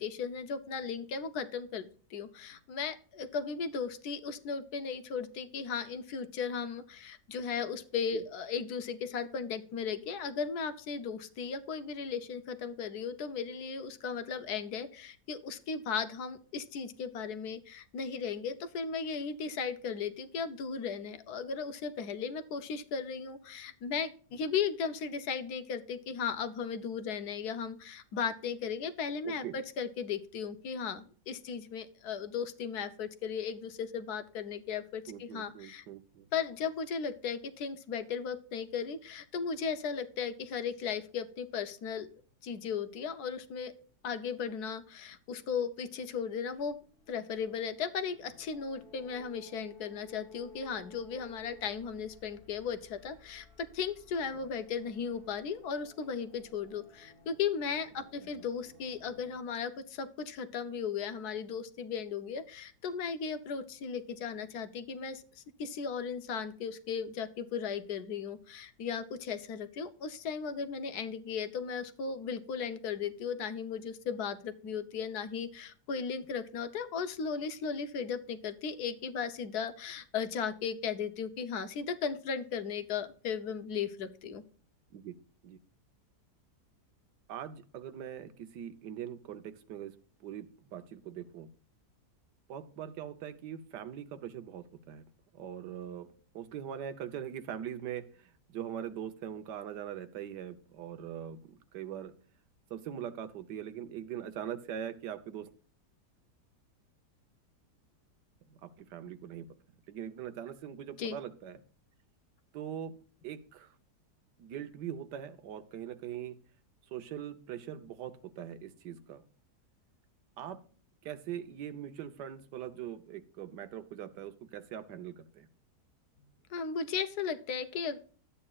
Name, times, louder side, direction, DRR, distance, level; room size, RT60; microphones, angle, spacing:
voice 1, 0.0-35.8 36.3-42.1 42.4-43.7 44.0-46.8 47.1-65.2 65.6-84.4 111.0-111.2 126.5-128.0, left 6 dB, 70° left, 10 dB, 1.3 m, -36 dB
voice 2, 29.2-29.5 35.1-36.3 58.2-58.5 84.9-85.2 85.4-85.6 87.3-89.9 90.2-91.5 92.5-95.0 95.3-102.1 102.7-105.5 108.5-109.5 109.9-111.6 112.5-113.0 113.2-113.7 114.4-116.4 116.9-119.2 120.4-120.6 121.0-125.5, right 9 dB, 85° right, 10 dB, 1.5 m, -42 dB
Monsters approach, 46.6-59.4, left 2 dB, 35° left, 1.6 m, -57 dB
12.5 x 8.6 x 2.4 m, 0.43 s
omnidirectional pair, 1.8 m